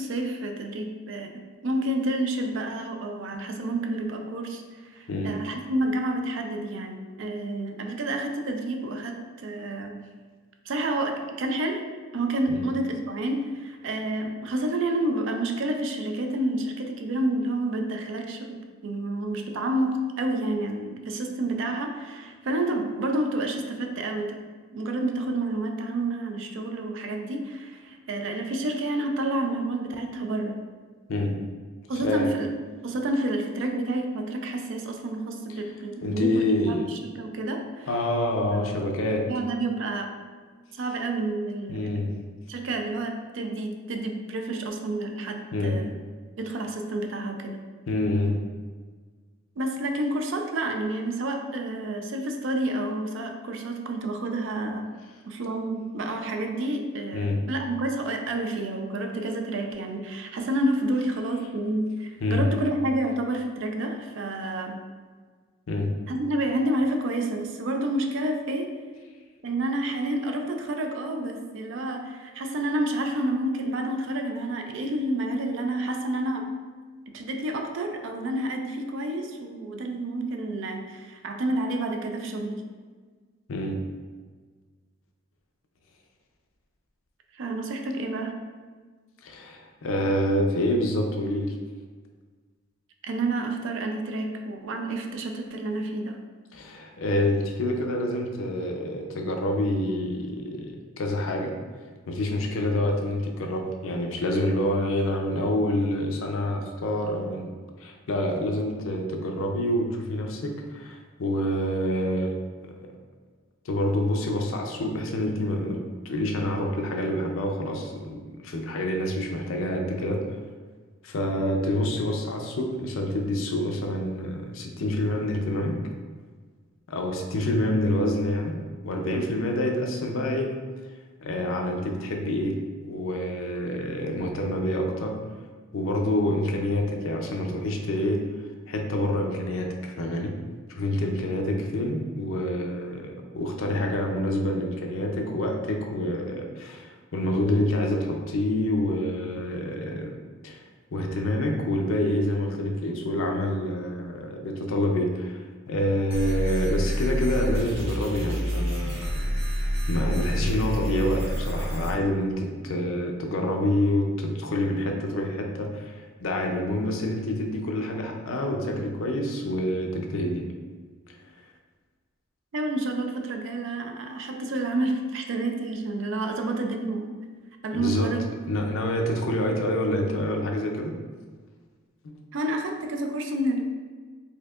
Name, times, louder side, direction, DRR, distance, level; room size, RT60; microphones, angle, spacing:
voice 1, 0.0-1.3 1.6-10.0 10.7-11.8 12.1-24.4 24.7-30.6 31.9-32.5 32.8-37.9 38.5-38.7 39.3-40.1 40.7-41.9 42.5-45.9 46.4-47.6 49.6-54.9 55.3-64.8 66.1-68.8 69.4-76.5 77.1-82.7 87.3-88.4 93.0-96.2 172.5-177.2 177.6-178.5 182.3-183.6, right 1 dB, 65° right, 4 dB, 0.4 m, -29 dB
voice 2, 32.0-32.3 36.0-36.9 37.9-39.3 41.7-42.1 45.5-45.8 47.9-48.4 57.1-57.4 62.2-62.5 65.7-65.9 83.5-83.8 89.2-91.6 96.5-101.5 102.1-107.5 107.8-112.4 112.6-112.9 113.7-120.2 121.0-125.8 126.9-128.6 128.8-130.5 131.2-132.6 132.8-135.1 135.7-138.2 138.7-140.3 140.7-150.1 150.4-150.6 150.9-159.2 159.9-170.5 177.7-178.1 178.5-180.9 182.0-182.2, left 1 dB, 80° left, 2 dB, 0.5 m, -27 dB
sound 1, 156.1-161.9, equal, 30° right, 0.8 m, -28 dB
4.4 x 2.7 x 2.4 m, 1.5 s
head